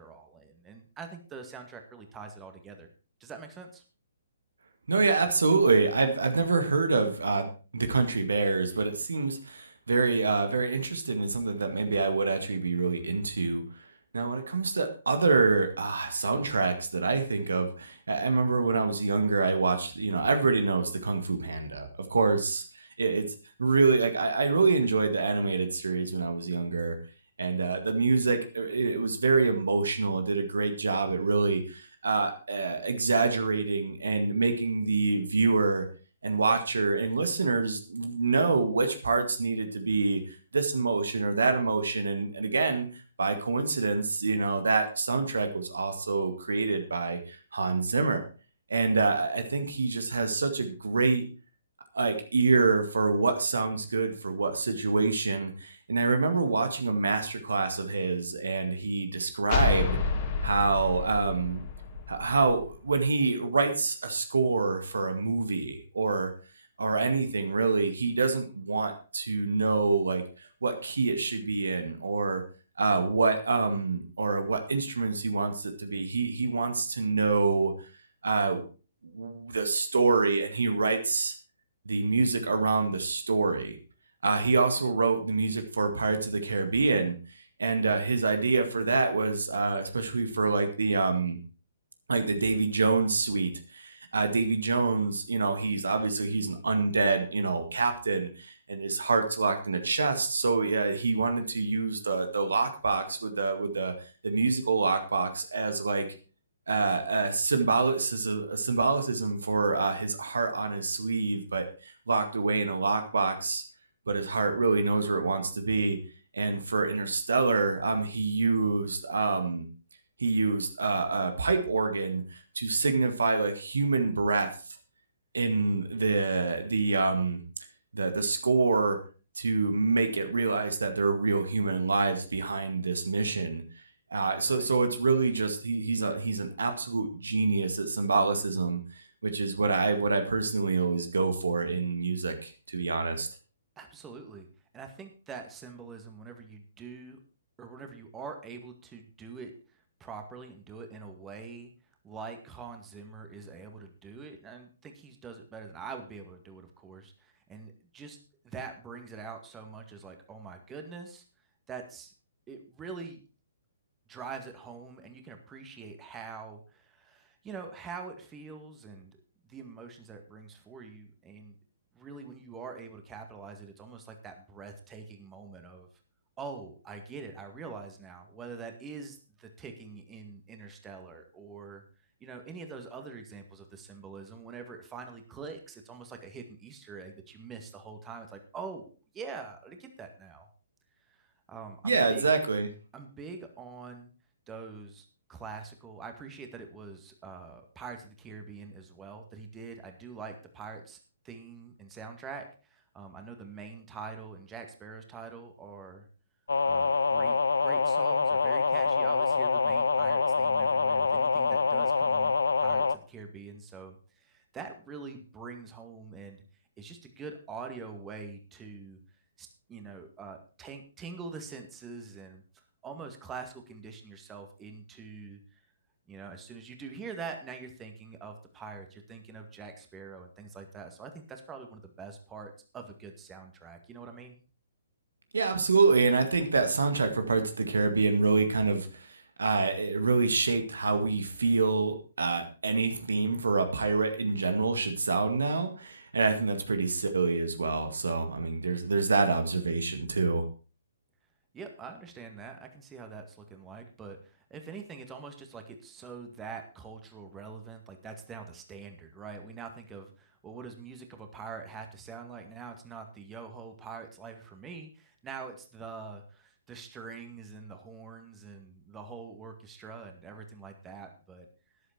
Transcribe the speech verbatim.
are all in. And I think the soundtrack really ties it all together. Does that make sense? No, yeah, absolutely. I've I've never heard of uh, the Country Bears, but it seems very uh, very interesting and something that maybe I would actually be really into. Now, when it comes to other uh, soundtracks that I think of, I I remember when I was younger, I watched, you know, everybody knows the Kung Fu Panda. Of course, it, it's really like I, I really enjoyed the animated series when I was younger, and uh, the music it, it was very emotional. It did a great job at really uh, uh, exaggerating and making the viewer and watcher and listeners know which parts needed to be this emotion or that emotion. And, and again, by coincidence, you know, that soundtrack was also created by Hans Zimmer. And uh, I think he just has such a great like ear for what sounds good for what situation. And I remember watching a masterclass of his, and he described how um, how when he writes a score for a movie or or anything really, he doesn't want to know like what key it should be in or uh, what um, or what instruments he wants it to be. He he wants to know uh, the story, and he writes the music around the story. Uh, he also wrote the music for Pirates of the Caribbean, and uh, his idea for that was, uh, especially for like the um, like the Davy Jones suite. Uh, Davy Jones, you know, he's obviously he's an undead, you know, captain, and his heart's locked in a chest. So yeah, he wanted to use the the lockbox with the with the the musical lockbox as like uh, a symbolicism, a symbolicism for uh, his heart on his sleeve, but locked away in a lockbox. But his heart really knows where it wants to be. And for Interstellar, um, he used um, he used uh, a pipe organ to signify like human breath in the the um, the the score to make it realize that there are real human lives behind this mission. Uh, so so it's really just he, he's a he's an absolute genius at symbolicism, which is what I what I personally always go for in music, to be honest. Absolutely. And I think that symbolism, whenever you do, or whenever you are able to do it properly and do it in a way like Hans Zimmer is able to do it, and I think he does it better than I would be able to do it, of course. And just that brings it out so much as like, oh my goodness, that's, it really drives it home, and you can appreciate how, you know, how it feels and the emotions that it brings for you. And really, when you are able to capitalize it, it's almost like that breathtaking moment of, oh, I get it. I realize now, whether that is the ticking in Interstellar or, you know, any of those other examples of the symbolism, whenever it finally clicks, it's almost like a hidden Easter egg that you missed the whole time. It's like, oh, yeah, I get that now. Um, I'm Yeah, big, exactly. I'm big on those classical. I appreciate that it was uh, Pirates of the Caribbean as well that he did. I do like the Pirates theme and soundtrack. Um, I know the main title and Jack Sparrow's title are uh, great, great songs. They're very catchy. I always hear the main Pirates theme everywhere with anything that does come on Pirates of the Caribbean. So that really brings home, and it's just a good audio way to, you know, uh, tang- tingle the senses and almost classical condition yourself into, you know, as soon as you do hear that, now you're thinking of the pirates, you're thinking of Jack Sparrow and things like that. So I think that's probably one of the best parts of a good soundtrack. You know what I mean? Yeah, absolutely. And I think that soundtrack for Pirates of the Caribbean really kind of uh, it really shaped how we feel uh, any theme for a pirate in general should sound now. And I think that's pretty silly as well. So I mean, there's there's that observation too. Yep, I understand that. I can see how that's looking like, but if anything, it's almost just like it's so that cultural relevant. Like that's now the standard, right? We now think of, well, what does music of a pirate have to sound like? Now it's not the yo ho pirate's life for me. Now it's the the strings and the horns and the whole orchestra and everything like that. But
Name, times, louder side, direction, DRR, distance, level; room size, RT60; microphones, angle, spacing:
voice 1, 0.0-2.9 3.2-3.8 134.4-134.7 143.8-144.5 144.7-147.2 147.6-151.7 152.0-158.2 158.4-161.2 161.7-162.1 162.5-163.2 164.1-169.2 169.4-171.6 171.9-175.9 176.4-181.8 182.2-190.5 191.1-192.3 192.9-194.1 194.5-201.0 201.2-206.1 206.6-216.4 216.8-219.0 219.4-222.4 222.8-225.6 226.1-234.4 251.5-271.5, right 5 dB, 15° right, 5 dB, 2.1 m, -44 dB
voice 2, 4.9-13.8 14.1-23.2 23.6-27.0 27.4-35.9 36.2-48.2 48.7-51.3 51.9-60.0 60.4-61.6 62.1-66.3 66.8-72.4 72.8-77.7 78.2-78.6 79.0-81.3 81.9-83.8 84.2-91.4 92.1-103.9 104.2-106.1 106.7-113.6 114.1-116.0 116.3-119.6 120.2-124.5 125.3-127.4 127.9-129.0 129.4-133.6 134.1-138.8 139.2-143.3 191.8-192.7 235.3-250.5, right 4 dB, 70° right, 8 dB, 2.0 m, -26 dB
sound 1, 59.5-63.0, left 4 dB, 35° left, 2.7 m, -30 dB
sound 2, 206.5-213.0, left 4 dB, 70° left, 0.5 m, -25 dB
13.0 x 11.0 x 4.4 m, 0.35 s
figure-of-eight pair, 125°, 0 cm